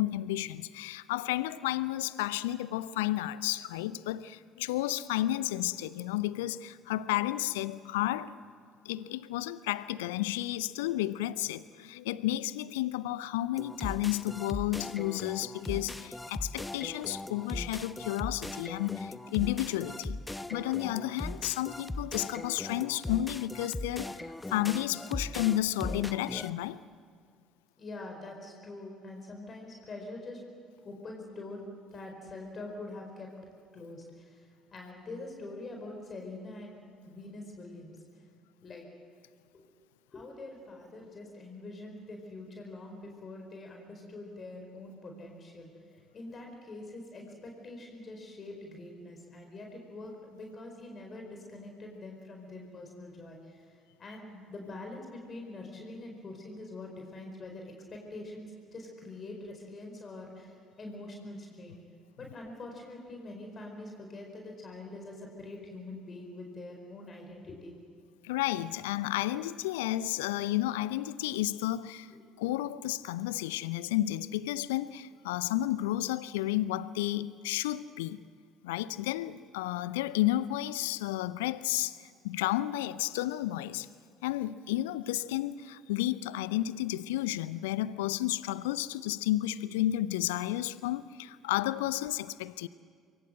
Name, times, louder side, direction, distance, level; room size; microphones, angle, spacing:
voice 1, 0.0-8.3 8.8-20.2 20.5-24.1 24.5-26.8 68.2-72.1 72.4-78.2 78.6-82.0 82.2-83.9 84.2-92.7, left 15 dB, 70° left, 0.6 m, -32 dB
sound 1, 13.6-26.5, left 2 dB, 10° left, 1.0 m, -39 dB
voice 2, 27.8-30.4 30.8-33.3 33.7-36.8 37.1-38.0 38.6-38.9 39.5-39.6 40.1-53.7 54.0-61.8 62.2-67.8 72.1-72.2, left 2 dB, 35° left, 4.7 m, -44 dB
27.0 x 22.5 x 7.8 m
figure-of-eight pair, 55°, 0 cm